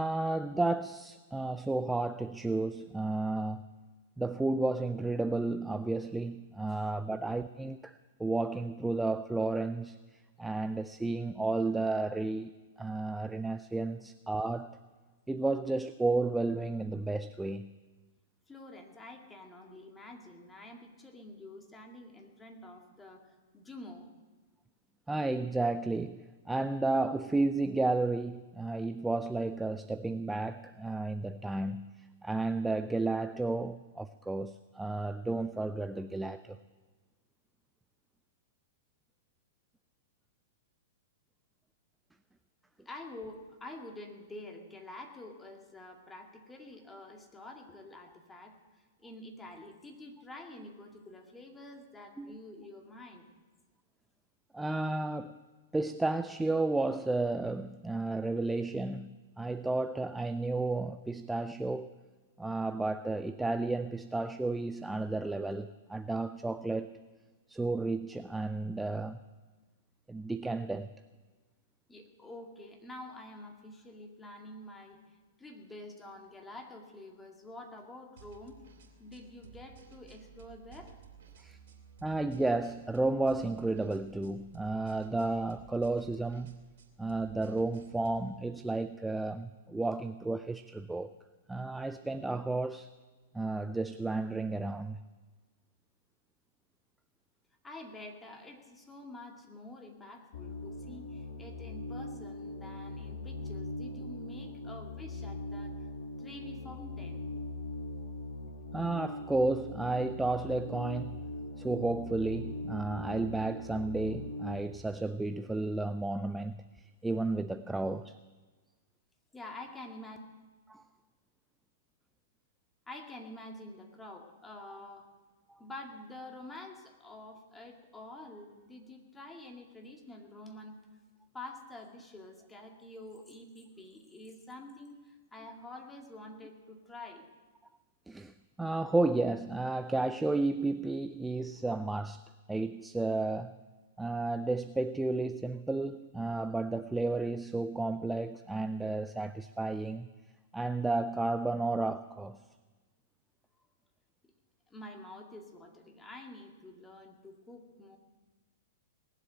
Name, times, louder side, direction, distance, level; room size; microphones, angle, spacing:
voice 1, 0.0-3.7 4.2-12.5 12.8-14.7 15.3-17.7 25.1-31.9 32.2-36.6 52.2-52.4 54.5-55.4 55.7-61.9 62.4-67.0 67.5-69.2 70.1-70.9 81.4-81.6 82.0-86.6 87.0-91.1 91.5-92.9 93.3-95.0 108.7-111.2 111.6-118.2 120.7-120.8 125.5-125.6 138.1-142.2 142.5-143.6 144.0-150.1 150.5-152.4, right 2 dB, 5° right, 0.4 m, -32 dB
voice 2, 18.5-24.1 42.8-48.6 49.0-53.3 71.9-75.0 75.4-78.6 79.0-80.9 97.6-105.9 106.2-107.2 119.3-120.2 122.9-125.1 125.6-130.8 131.3-137.3 154.7-158.0, left 1 dB, 10° left, 2.1 m, -48 dB
sound 1, 78.2-88.4, right 6 dB, 60° right, 2.9 m, -56 dB
sound 2, 100.3-114.6, left 2 dB, 60° left, 1.6 m, -41 dB
19.5 x 7.6 x 8.9 m
figure-of-eight pair, 110°, 0 cm